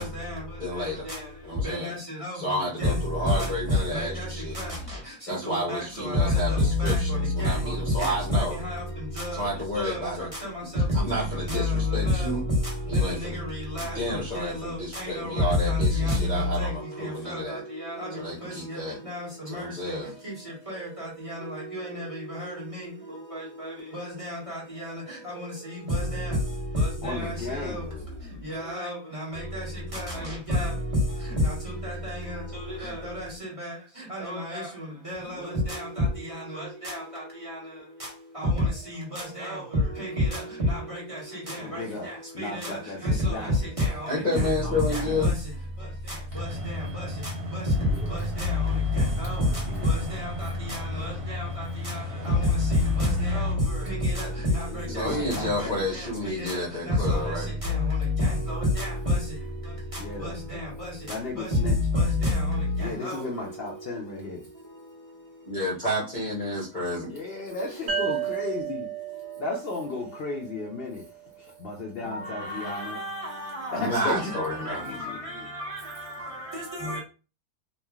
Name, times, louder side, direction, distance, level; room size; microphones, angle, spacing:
voice 1, 0.0-59.9 60.2-64.0 64.4-64.8 66.9-67.6 69.2-69.4 72.0-77.0, left 1 dB, 25° right, 1.1 m, -30 dB
voice 2, 0.6-1.1 1.4-2.0 2.3-4.6 5.3-8.6 9.3-10.3 10.9-12.4 12.9-13.5 13.8-17.6 18.1-19.0 19.4-20.1 44.1-45.3 54.9-57.5 65.5-67.1 73.8-74.8, left 1 dB, 45° left, 0.6 m, -31 dB
voice 3, 27.0-27.8 41.6-43.6 44.2-45.3 47.8-48.1 49.4-49.9 54.7-55.8 60.0-60.3 61.1-61.8 62.8-64.5 67.0-68.9 69.4-71.0 71.4-73.0 73.7-75.5, left 3 dB, 85° left, 0.5 m, -35 dB
sound 1, 46.3-53.5, left 1 dB, 75° right, 1.3 m, -35 dB
sound 2, 67.9-71.3, right 9 dB, 60° right, 0.7 m, -33 dB
3.1 x 2.3 x 2.3 m
omnidirectional pair, 1.6 m